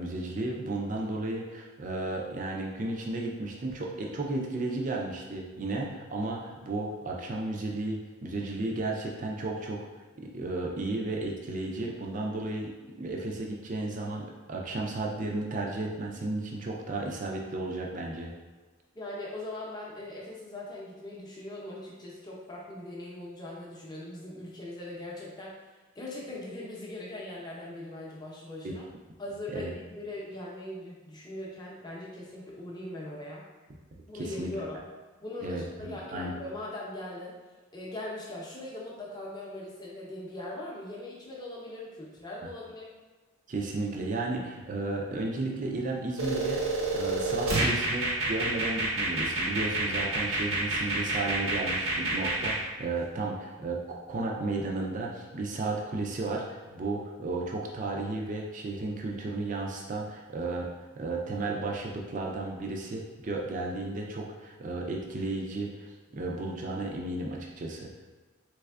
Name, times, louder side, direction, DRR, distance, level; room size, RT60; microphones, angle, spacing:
voice 1, 0.0-9.9 10.2-12.7 13.0-18.3 28.6-28.7 29.5-29.7 34.1-34.5 35.4-36.4 43.5-60.7 61.0-67.9, right 2 dB, 40° right, 0 dB, 0.4 m, -33 dB
voice 2, 18.9-25.5 25.9-28.8 29.2-33.4 34.1-34.8 35.2-37.4 37.7-42.9, left 1 dB, 20° left, -4 dB, 0.6 m, -40 dB
punch remake, 46.2-52.6, right 2 dB, 85° right, 0.8 m, -29 dB
3.4 x 3.3 x 2.3 m, 1.3 s
head